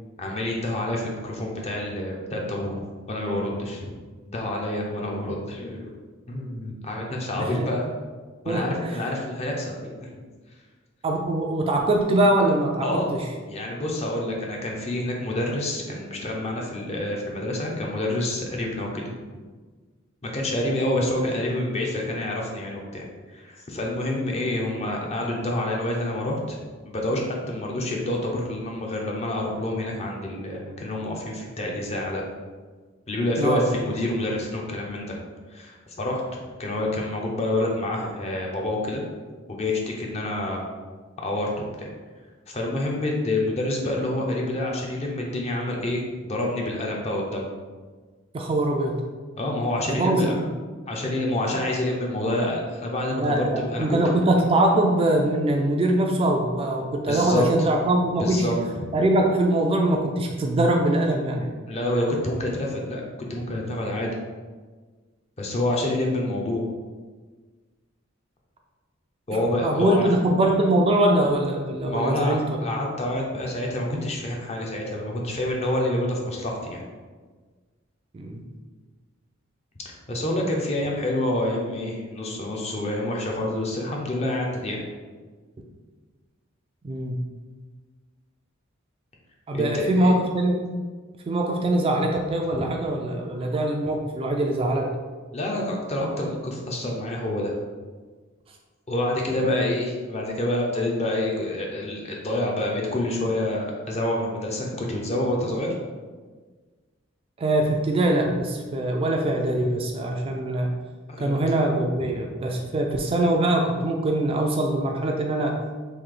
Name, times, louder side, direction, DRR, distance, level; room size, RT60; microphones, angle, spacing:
voice 1, 0.2-2.8 3.1-3.9 4.2-5.9 6.3-7.9 8.4-10.2 12.8-13.1 13.5-19.1 20.3-23.1 23.3-26.6 26.8-32.2 33.1-35.2 35.5-39.0 39.5-40.6 41.2-41.9 42.5-47.4 49.4-50.3 50.9-54.2 57.1-57.5 58.2-58.9 61.7-63.0 63.3-64.2 65.4-66.7 69.3-70.1 71.9-76.8 79.8-84.8 89.5-90.1 92.5-92.6 95.3-97.5 98.9-105.7 111.1-111.3, left 1 dB, 30° left, -1 dB, 0.6 m, -27 dB
voice 2, 8.5-9.0 11.0-13.2 33.4-33.6 48.3-49.0 49.9-50.3 53.2-58.4 58.9-61.5 69.6-72.6 78.1-78.4 86.8-87.2 89.5-90.6 91.3-94.9 107.4-110.7 111.2-115.6, right 1 dB, 25° right, 1 dB, 0.3 m, -23 dB
3.2 x 2.7 x 3.8 m, 1.4 s
head